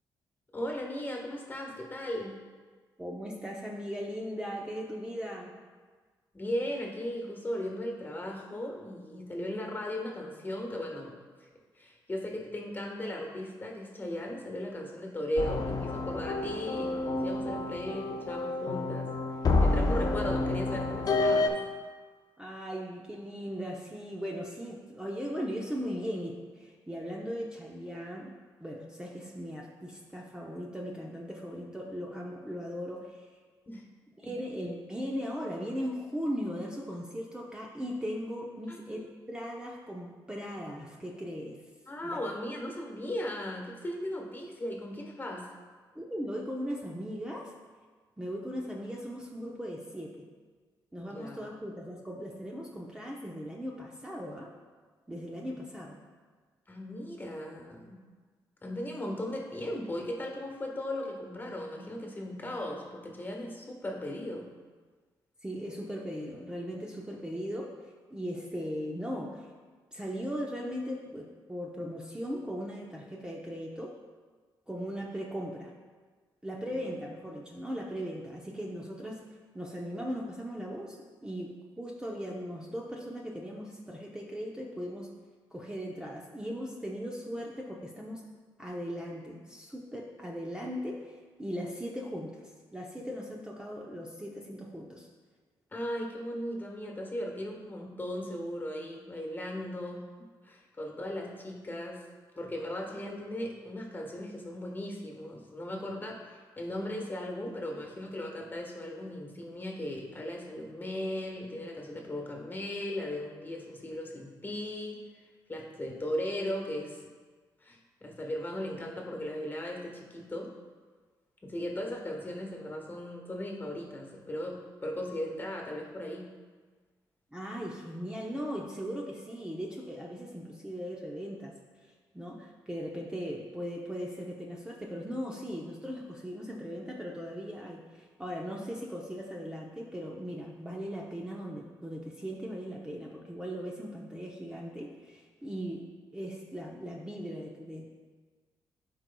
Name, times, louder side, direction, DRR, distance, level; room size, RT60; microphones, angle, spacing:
voice 1, 0.5-2.3 6.3-11.1 11.4-11.5 11.7-19.1 19.6-21.6 33.7-33.8 34.2-34.3 38.7-39.0 41.9-45.5 51.0-51.5 56.7-58.0 58.6-64.5 76.7-76.9 95.7-100.0 100.4-102.0 102.3-115.0 115.5-117.0 117.6-120.5 121.4-126.3, left 1 dB, 25° left, 0 dB, 1.4 m, -37 dB
voice 2, 3.0-5.5 22.4-28.3 28.6-33.3 34.2-41.6 42.0-42.2 45.9-47.5 48.2-50.3 50.9-54.5 55.1-56.0 65.4-69.5 69.9-73.9 74.7-75.7 76.4-79.3 79.5-85.1 85.5-88.2 88.6-95.1 127.3-131.5 131.8-145.9 146.1-147.9, equal, 10° right, -2 dB, 0.8 m, -38 dB
sound 1, 15.4-21.5, left 3 dB, 50° left, 0.7 m, -29 dB
12.0 x 4.6 x 2.3 m, 1.5 s
cardioid pair, 80°, 8 cm